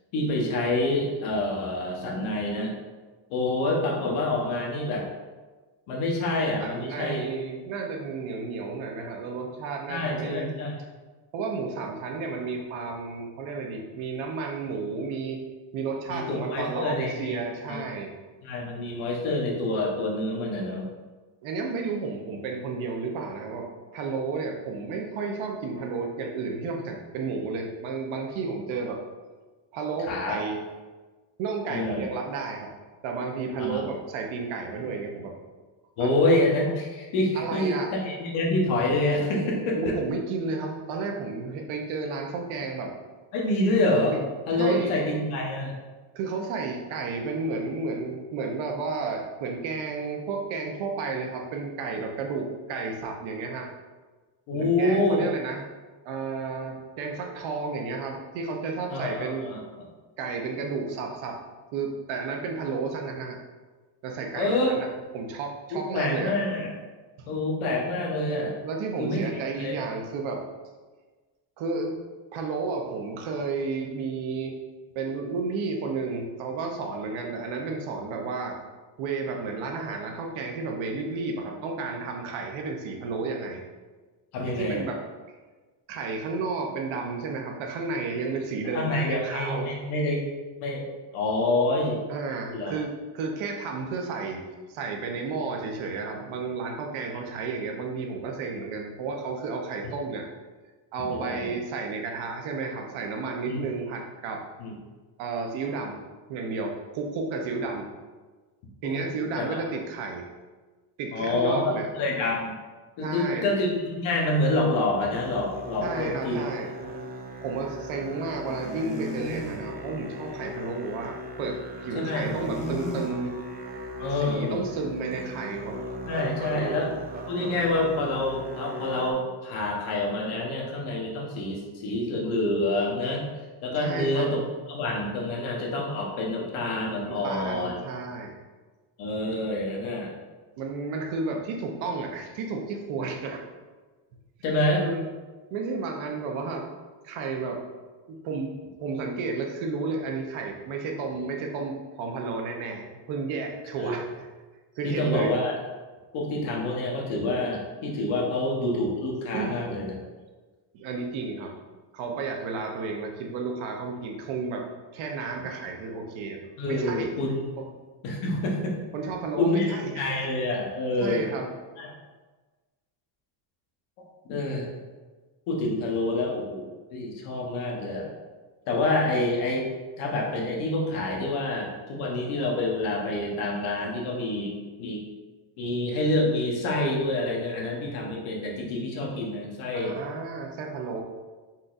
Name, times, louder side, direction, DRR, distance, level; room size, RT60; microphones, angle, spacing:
voice 1, 0.1-2.7 3.3-5.1 5.9-7.2 9.9-10.8 16.1-17.4 17.7-17.8 18.4-20.9 30.0-30.4 31.7-32.0 33.6-33.8 36.0-40.0 43.3-44.2 44.5-45.7 54.5-55.3 58.9-59.6 64.3-64.7 65.7-66.7 67.3-68.5 69.0-69.8 84.3-84.8 88.7-90.2 90.6-90.9 91.1-92.0 92.5-92.7 101.1-101.5 103.5-103.6 104.6-104.7 108.8-109.0 109.4-109.6 111.1-112.5 113.0-116.4 121.9-122.3 124.0-124.6 126.0-126.9 127.3-133.2 133.6-137.7 139.0-140.1 144.4-144.8 153.8-154.0 154.8-155.6 156.1-160.0 166.6-167.5 168.0-168.7 169.4-171.3 171.8-171.9 174.3-174.7 175.5-178.1 178.7-179.7 180.0-184.5 184.8-185.0 185.6-190.0, left 2 dB, 80° left, -1 dB, 1.2 m, -27 dB
voice 2, 6.2-10.5 11.3-15.4 15.7-18.1 21.4-23.7 23.9-29.0 29.7-30.6 31.4-32.7 33.0-35.3 36.0-36.1 37.3-37.9 39.8-42.9 44.1-44.2 44.6-45.0 46.1-53.7 54.5-55.6 56.0-59.5 60.2-61.4 61.7-63.4 64.0-64.9 65.1-66.3 68.6-70.4 71.6-72.0 72.3-74.6 74.9-78.6 79.0-83.6 84.5-85.0 85.9-89.7 92.1-100.3 100.9-104.4 105.2-106.0 106.3-107.8 108.8-110.3 111.0-111.9 113.0-113.5 115.8-116.7 117.4-123.9 124.2-125.8 126.5-126.9 133.7-134.3 137.1-138.4 140.6-143.5 144.7-145.0 145.5-146.7 147.0-147.6 148.1-154.3 154.8-155.3 159.3-159.6 160.7-161.6 161.9-164.6 164.9-167.1 167.6-167.7 168.9-170.3 171.0-171.5 189.7-191.0, right 4 dB, 70° right, 2 dB, 0.9 m, -32 dB
Musical instrument, 115.1-129.1, equal, 20° right, 0.4 m, -38 dB
sound 1, 118.5-119.7 122.1-123.1, equal, 15° left, 0.7 m, -35 dB
4.3 x 4.0 x 2.5 m, 1.3 s
cardioid pair, 110°, 50 cm